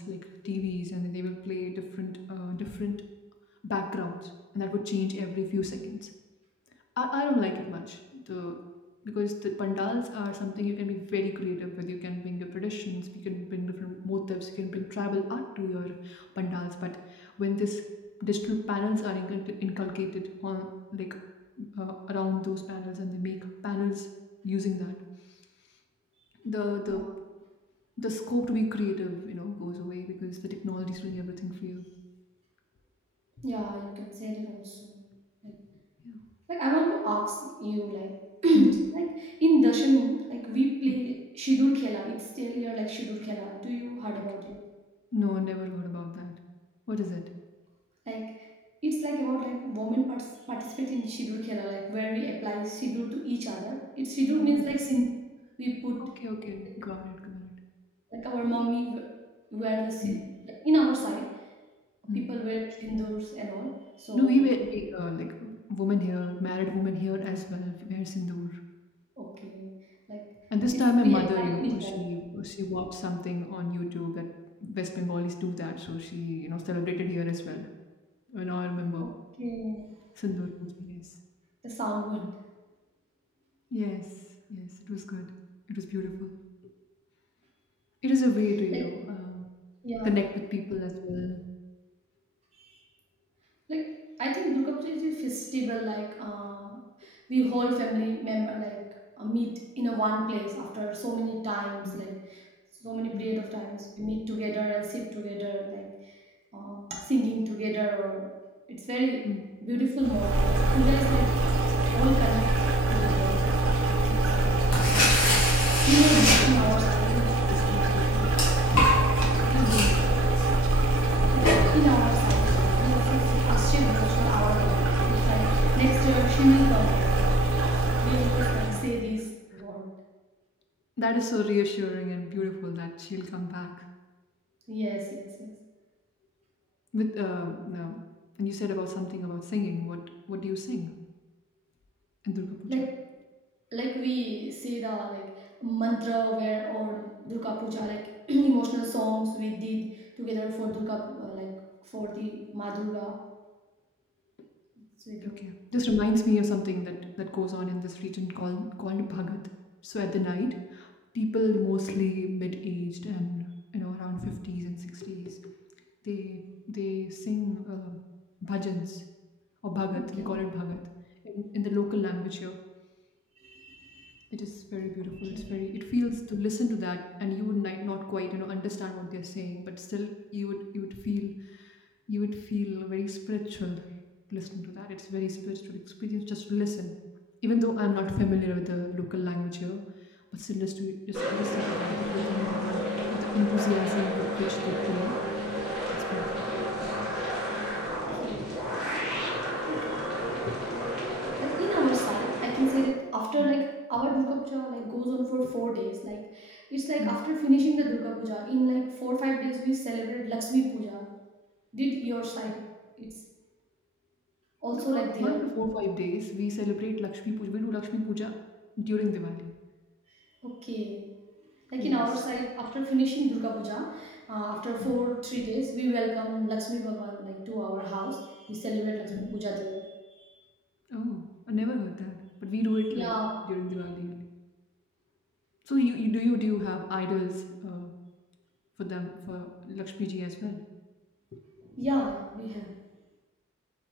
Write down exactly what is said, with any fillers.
like T Vs, and they will play different uh, different backgrounds, and that would change every few seconds. I, I don't like it much. The Because the pandals are something you can be very creative with. You can bring your traditions, you can bring different motifs, you can bring tribal art to your pandals. But when this digital panels are incul- inculcated on like uh, around those panels, and they make panels using that, the the the scope to be creative, you know, goes away because the technology is doing everything for you. Yeah, you can say that also. Like, like I want to ask you, like, like in Dashamu, like we play Shidur Khela. It's still here, like Shidur Khela. Do you heard about it? No, never heard about that. What is it? Like it's like about like women partic- participate in Shidur Khela, like where we apply Shidur to each other. It's Shidur means like Oh, sin. We put okay, okay. Got it, got it. like our mommy w- wear the si- Hmm. in our side. People Hmm. wear sindurs and all. No, we So were we, uh, like women here, married women here as well wear sindoor. okay, like And this it's time, my we mother, apply you to know, each other. she she watched something on YouTube that West Bengalis do that, so she, you know, celebrated here as well. And now I remember Okay, sindoor puja. Yes, the sound one. yes, yes. It was good. It was beautiful. It is a way to, you Like know, um, yeah, connect with people as well. like I think Durga Puja is a festival like uh we whole family member like uh, meet in a one place after so many times, like so many period of times we meet together and sit together, like uh, singing together, or it's very Mm. beautiful moment. Like puja is like whole family together. It's we know this in our side, in our Christian culture. Like in our side, we also say Ashya Bhushan our God. It's like next year she will come. We always like say this word. That is so reassuring and beautiful that she'll come back. Yes, yes, yes. With uh, no, and you said about something about singing. What what do you sing in Durga Puja? Like like we say the like mantra where or Durga Puja, like emotional songs we did together for Durga Pu- uh, like for the Ma Durga. So we do. Okay, this reminds me of something that that goes on in this region called called Bhagat. So at the night, people mostly mid-aged and, you know, around fifties and sixties, they they sing uh, bhajans or Bhagat. We call Okay. it Bhagat in, in the local language here. It is very beautiful. It's Okay. very. It feels to listen to that, and you would ni- not quite, you know, understand what they're saying, but still you would you would feel you would feel very spiritual listening to that. It's very spiritual experience just to listen. Even though I'm not familiar with the local language here, but still just to just to listen to that with the, with the enthusiasm with which they play, it's beautiful. Okay. Like like in our side I can say that after like our Durga Puja like goes on for four days, like it's like after finishing the Durga Puja in like four or five days we celebrate Lakshmi Puja. Did your side it's No, also like not not there? in four five days. We celebrate Lakshmi Puja. We do Lakshmi Puja during Diwali. Okay. Like in our Yes. side after finishing Durga Puja, uh, after four three days we welcome Lakshmi Bhagwan like to our house. We celebrate Lakshmi Puja there. Oh, I never heard that. But we do it like Yeah. during Diwali only. So you, you do you do you have idols uh, for them for Lakshmi ji as well? Yeah, yeah, we have.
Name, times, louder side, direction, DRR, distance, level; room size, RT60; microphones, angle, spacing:
voice 1, 0.0-3.0 3.6-4.2 4.5-6.1 7.0-8.6 9.0-17.8 18.2-21.2 21.6-24.1 24.4-25.0 26.4-27.1 28.0-31.9 36.0-36.2 38.5-38.8 44.2-44.3 45.1-46.3 46.9-47.2 54.4-54.6 56.0-57.6 60.0-60.3 62.1-62.3 64.1-68.6 70.5-74.3 74.6-77.7 78.3-79.1 80.2-80.5 80.8-81.0 83.7-84.2 84.5-85.4 85.7-86.4 88.0-89.5 90.0-91.4 101.8-102.0 103.1-103.3 109.2-109.5 116.1-116.7 117.1-118.4 119.5-120.1 128.7-128.8 131.0-133.8 136.9-138.0 138.4-140.0 140.3-140.9 142.2-142.8 155.2-159.5 159.8-160.9 161.1-163.5 163.7-165.4 166.0-168.0 168.4-169.0 169.6-170.8 171.2-172.6 174.3-181.7 182.1-183.8 184.3-186.9 187.4-189.8 190.3-192.8 193.1-195.1 195.9-196.5 200.3-200.5 203.4-203.5 207.0-207.2 212.5-212.6 214.7-218.4 218.8-219.5 221.8-222.1 224.8-225.0 229.1-229.3 230.9-233.1 233.4-234.3 235.7-237.9 238.8-240.6, left 3 dB, 55° left, 5 dB, 0.4 m, -31 dB
voice 2, 33.4-35.0 35.4-35.6 36.5-38.1 38.4-44.6 48.1-48.2 48.8-55.0 55.6-56.0 58.1-59.0 59.5-60.2 60.6-61.2 62.1-63.7 64.0-64.4 69.2-69.7 70.1-70.2 70.7-72.0 79.0-79.1 79.4-79.9 81.6-82.3 88.7-88.8 89.8-90.3 93.7-93.9 94.2-98.8 99.2-102.1 102.8-105.9 106.5-108.3 108.7-109.2 109.6-111.7 111.9-112.4 112.9-113.5 113.9-114.5 114.9-115.1 115.9-117.2 119.4-119.9 121.3-121.4 121.7-127.3 128.0-129.2 129.5-129.9 134.7-135.5 142.7-142.8 143.7-145.3 145.6-148.0 148.3-151.5 151.9-153.2 154.8-155.4 169.9-170.0 170.3-170.4 173.4-174.2 175.3-175.5 198.1-198.7 199.7-200.5 201.4-203.6 203.9-211.1 211.7-212.6 213.0-213.1 214.6-215.4 220.4-221.0 221.7-230.3 232.9-233.4 241.7-242.7, right 1 dB, 30° right, -1 dB, 0.7 m, -29 dB
sound 1, 110.0-128.9, right 2 dB, 75° right, 0.5 m, -24 dB
sound 2, 114.5-117.0 117.6-122.8, left 1 dB, 75° left, 1.2 m, -25 dB
sound 3, 191.1-202.9, equal, ahead, 0.8 m, -31 dB
5.7 x 3.0 x 2.8 m, 1.2 s
head